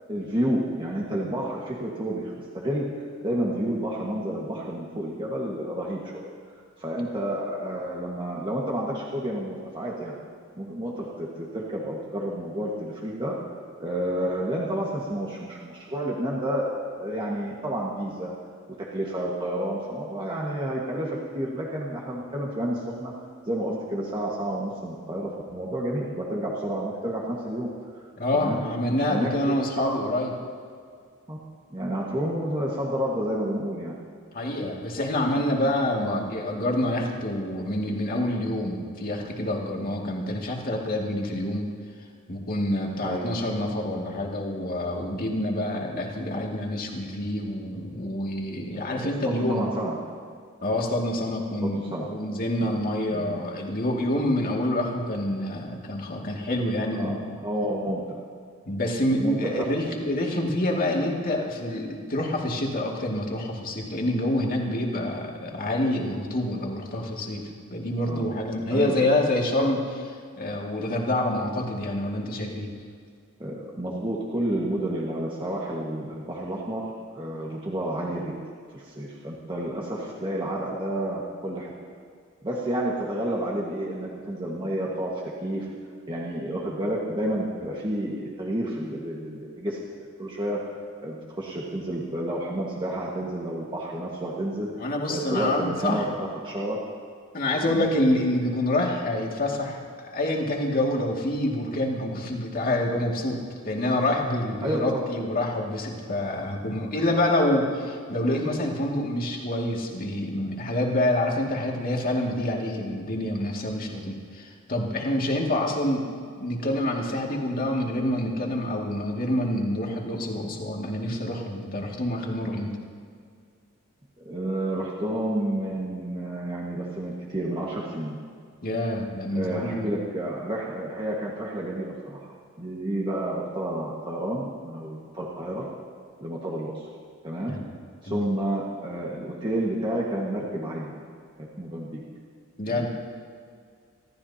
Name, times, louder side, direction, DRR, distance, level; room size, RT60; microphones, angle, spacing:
voice 1, 0.1-6.3 6.8-10.1 10.6-13.4 13.8-18.3 18.9-23.1 23.4-27.7 28.3-28.6 29.1-30.0 31.3-31.4 31.7-33.9 36.0-36.1 43.0-43.2 48.7-49.9 51.6-52.1 52.6-52.8 53.1-53.4 56.9-58.2 59.2-59.5 68.0-68.2 68.7-69.0 73.4-78.3 78.7-81.7 82.4-85.1 85.4-85.6 86.1-89.8 90.2-90.6 91.0-96.1 96.4-96.8 97.6-97.8 104.6-105.0 124.2-128.2 129.3-132.2 132.6-135.7 136.2-136.9 137.2-137.6 138.0-140.9 141.4-142.0 142.6-142.9, right 1 dB, 25° right, -4 dB, 1.7 m, -30 dB
voice 2, 28.2-30.3 34.3-41.7 42.3-49.8 50.6-57.2 58.7-72.7 94.8-96.1 97.3-116.1 116.4-122.8 128.6-129.9 137.5-137.7 138.1-138.3 142.6-142.9, left 1 dB, 45° left, -1 dB, 2.4 m, -27 dB
27.5 x 13.5 x 2.9 m, 2.1 s
head